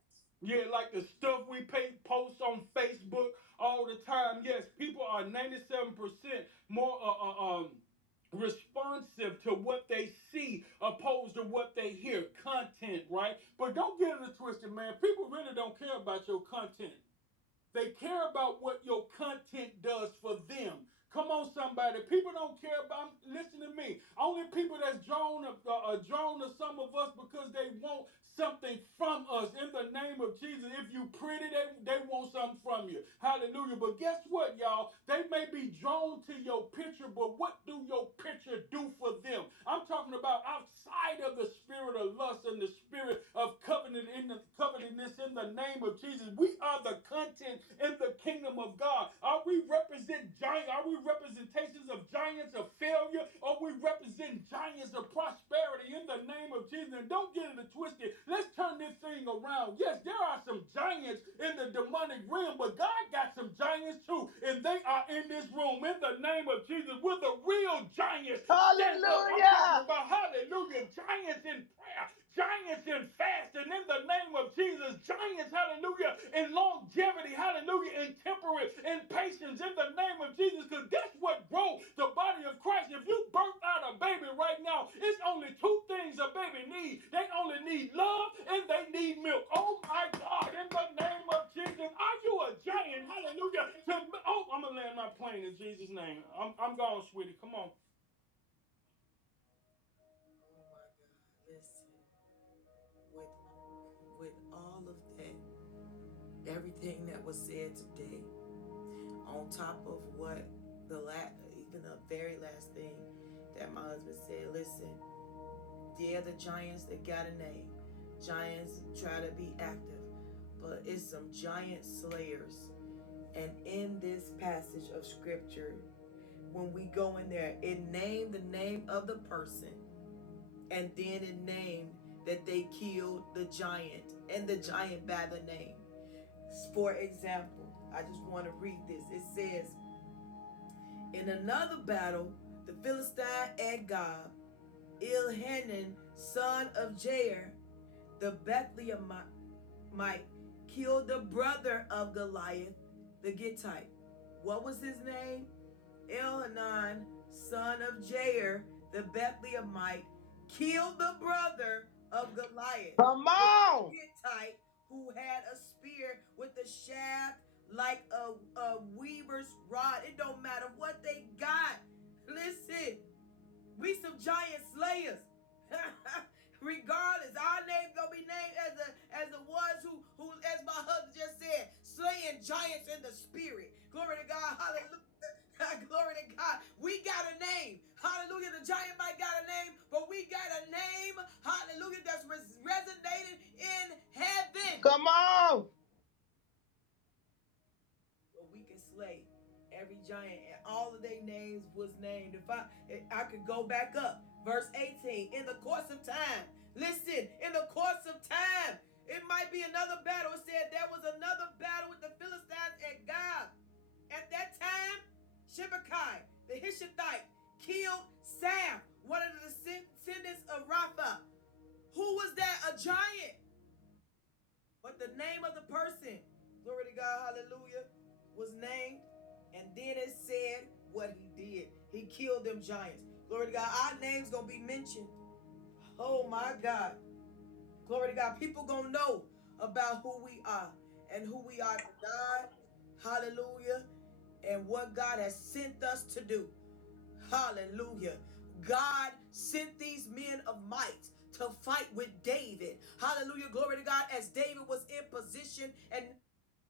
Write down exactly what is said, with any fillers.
Yeah, like the stuff we pay, post on Facebook all the time. Yes, people are ninety-seven percent more uh, uh, um, responsive to what they see opposed to what they hear. Content, right? But don't get it twisted, man. People really don't care about your content. They care about what your content does for them. Come on, somebody. People don't care about, listen to me. Only people that's drawn to, uh, drawn to some of us because they want something from us. In the name of Jesus, if you pretty, they, they want something from you. Hallelujah. But guess what, y'all? They may be drawn to your picture, but what do your picture do for them? I'm talking about outside of the spirit of lust and the spirit of covenant in the covetousness in the name of Jesus. We are the content in the kingdom of God. Are we represent giant? Are we representations of giants of failure, or we represent giants of prosperity in the name of Jesus? And don't get it twisted. Let's turn this thing around. Yes, there are some giants in the demonic realm, but God got some giants too, and they are in this room in the name of Jesus. We're the real giants. Hallelujah. I'm talking about, hallelujah, giants in prayer, giants in fasting in the name of Jesus, giants, hallelujah, in longevity, hallelujah, in temperance, in patience in the name of Jesus, because that's what grows the body of Christ. If you birth out a baby right now, it's only two things a baby needs. They only need love and they need milk. Oh my God, in the name of Jesus, are you a giant? Hallelujah. To, oh, I'm going to land my plane in Jesus' name. I'm, I'm gone, sweetie. Come on. Oh my God, listen. With, with all of that, everything that was said today, on top of what the last, even the very last thing that my husband said, listen, they're the giants that got a name. Giants try to be active, but it's some giant slayers. And in this passage of scripture, when we go in there, it named the name of the person, and then it named that they killed the giant, and the giant by the name. For example, I just want to read this. It says, in another battle, the Philistine Agag, Elhanan, son of Jair, the Bethlehemite, killed the brother of Goliath, the Gittite. What was his name? Elhanan, son of Jair, the Bethlehemite, killed the brother of Goliath, Come on. the Gittite, who had a spear with a shaft like a, a weaver's rod. It don't matter what they got. Listen, we some giant slayers. Regardless, our name gonna be named as the as the ones who who, as my husband just said, slaying giants in the spirit. Glory to God. Hallelujah. Glory to God. We got a name. Hallelujah. The giant might got a name, but we got a name. Hallelujah. That's res- resonated in heaven. Come on. But we can slay every giant, and all of their names was named. If I if I could go back up, verse eighteen, in the course of time. Listen, in the course of time, it might be another battle. It said there was another battle with the Philistines at Gath. At that time, Shibbekai, the Hishitite, killed Sam, one of the descendants of Rapha. Who was that? A giant. But the name of the person, glory to God, hallelujah, was named. And then it said what he did. He killed them giants. Glory to God. Our name's going to be mentioned. Oh, my God. Glory to God. People going to know about who we are and who we are to God. Hallelujah. And what God has sent us to do. Hallelujah. God sent these men of might to fight with David. Hallelujah. Glory to God. As David was in position and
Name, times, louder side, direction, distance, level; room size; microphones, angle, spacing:
voice 1, 0.4-7.8 8.3-17.0 17.7-20.8 21.1-97.7, right 1 dB, 5° right, 0.4 m, -37 dB
voice 2, 68.5-69.8 163.0-163.9 194.8-195.6, left 9 dB, 55° left, 0.5 m, -25 dB
voice 3, 100.4-100.9 101.5-163.0 163.4-163.5 163.9-164.6 164.9-185.0 185.2-194.9 198.3-223.9 224.8-256.1, left 6 dB, 80° left, 0.9 m, -40 dB
2.7 x 2.0 x 3.2 m
supercardioid pair, 145°, 45 cm